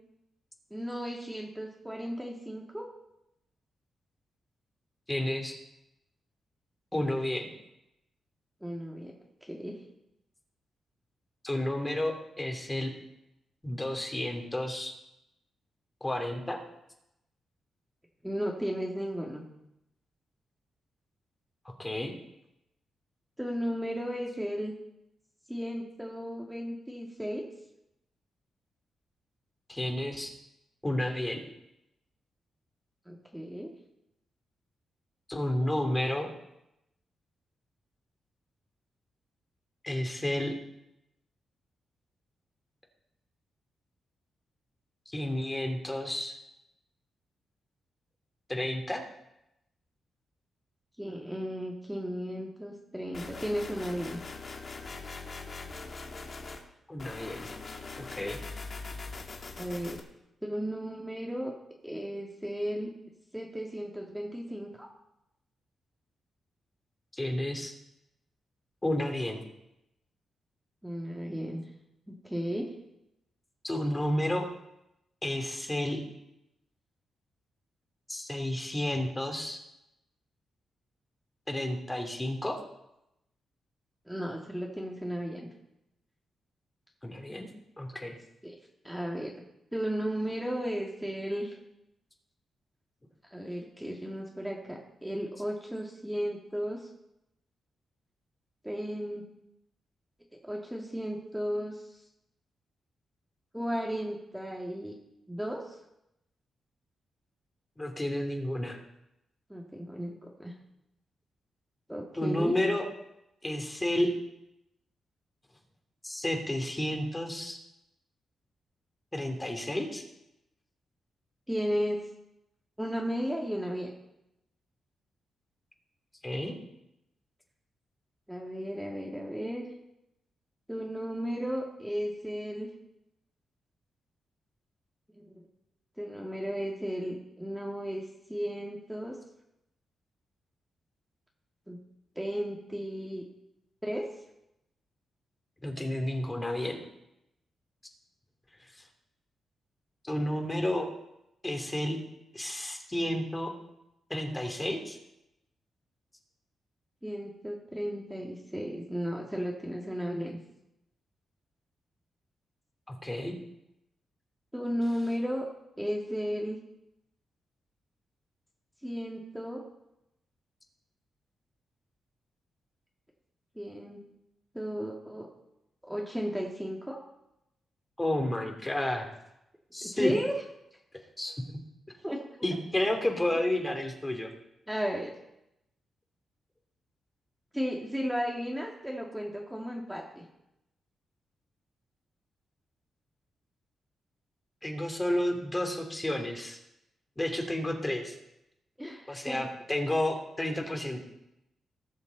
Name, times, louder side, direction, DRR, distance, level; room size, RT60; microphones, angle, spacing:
voice 1, 0.7-2.9 8.6-9.1 9.5-9.7 18.2-19.4 23.4-24.7 25.5-27.4 33.1-33.7 51.0-54.2 59.6-60.0 60.4-61.5 61.8-62.9 63.3-64.9 70.8-71.6 72.1-72.7 84.1-85.5 88.4-88.5 88.8-89.3 89.7-91.5 93.3-96.8 98.6-99.2 100.4-102.0 103.5-104.9 105.3-105.7 109.5-110.5 111.9-112.5 121.5-122.0 122.8-123.9 128.3-129.6 130.7-132.7 135.1-135.4 136.0-139.2 141.7-141.8 142.2-143.2 143.8-144.1 157.0-160.4 164.5-165.5 165.8-166.6 168.8-169.6 173.6-174.0 174.5-175.3 175.9-177.0 179.8-180.3 182.0-182.2 184.7-185.1 187.5-190.2 198.8-199.5, equal, 5° right, -1 dB, 2.1 m, -34 dB
voice 2, 5.1-5.6 6.9-7.5 11.4-12.9 13.6-14.9 16.0-16.6 21.6-22.1 29.7-30.3 30.8-31.4 35.3-36.3 39.8-40.5 45.1-46.4 48.5-49.0 56.9-57.5 58.1-58.4 67.1-67.7 68.8-69.4 73.6-74.5 75.2-76.0 78.1-79.6 81.5-82.6 87.0-87.5 87.8-88.2 107.8-108.8 112.2-112.9 113.4-114.1 116.0-117.6 119.1-120.0 126.2-126.5 145.6-146.8 150.0-150.9 151.4-152.0 152.3-153.5 154.1-155.0 162.9-163.3 178.0-179.1 179.7-180.1 181.2-181.4 182.4-184.3 194.6-196.6 197.2-198.1 199.1-201.0, left 1 dB, 15° left, 3 dB, 2.8 m, -31 dB
sound 1, 53.1-56.6 57.0-60.0, left 4 dB, 45° left, 2.1 m, -42 dB
19.5 x 7.0 x 4.1 m, 0.84 s
cardioid pair, 80°, 0 cm